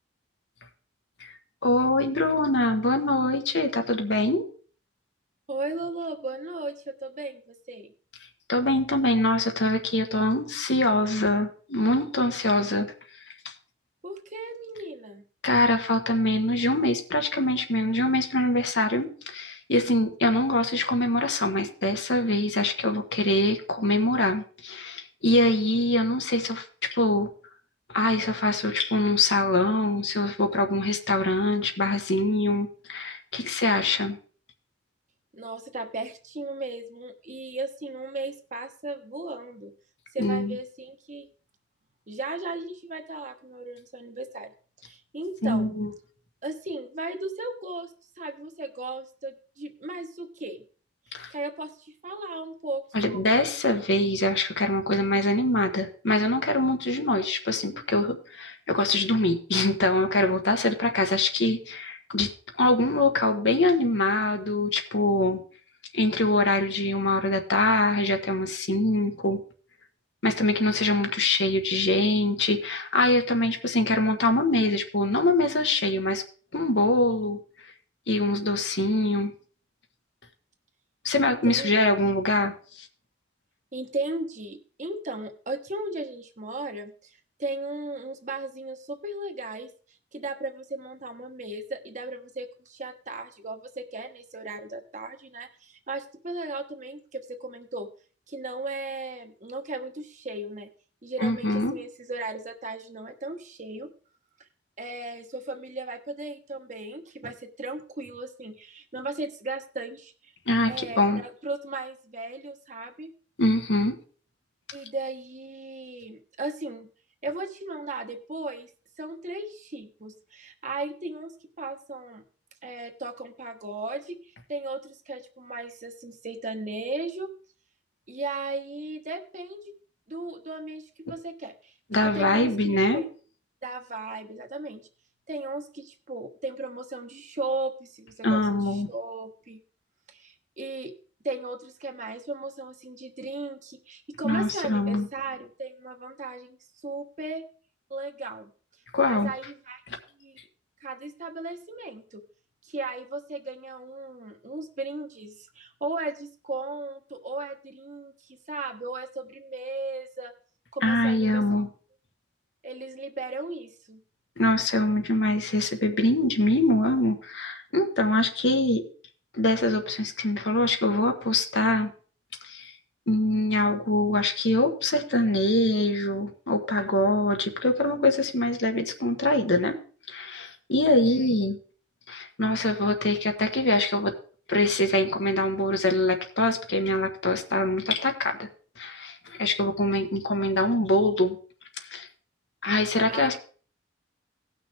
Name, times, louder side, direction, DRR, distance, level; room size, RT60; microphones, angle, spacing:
voice 1, 1.6-4.4 8.5-12.9 13.4-13.5 15.4-27.3 27.9-34.2 40.2-40.6 45.4-45.9 51.1-51.3 52.9-62.3 62.6-65.4 65.9-69.4 70.2-76.2 76.5-77.4 78.1-79.3 81.0-82.9 101.2-101.8 110.5-111.2 113.4-114.0 131.9-133.0 138.2-138.9 144.2-145.1 148.9-149.3 160.8-161.7 164.4-168.8 169.3-171.9 172.4-172.7 173.1-179.8 180.1-181.6 182.1-184.1 184.5-188.5 188.8-191.4 191.8-192.1 192.6-193.4, left 2 dB, 85° left, 5 dB, 1.4 m, -24 dB
voice 2, 5.5-7.9 14.0-15.2 35.3-39.7 40.1-41.3 42.1-44.5 44.8-45.8 46.4-50.6 51.3-53.2 81.2-81.7 83.7-89.7 90.1-97.9 98.3-100.7 101.0-103.9 104.8-110.3 110.7-113.1 114.7-116.9 117.2-118.7 119.0-122.2 122.6-124.2 124.5-127.3 128.1-129.7 130.1-131.7 132.1-133.1 133.6-134.8 135.3-139.6 140.1-140.9 141.2-146.6 146.8-147.5 147.9-148.5 149.0-149.8 150.2-150.4 150.8-152.2 152.6-160.3 160.7-161.6 162.6-164.0 181.1-181.3 193.1-193.4, right 2 dB, 45° right, 5 dB, 1.3 m, -36 dB
18.0 x 6.0 x 3.6 m, 0.41 s
head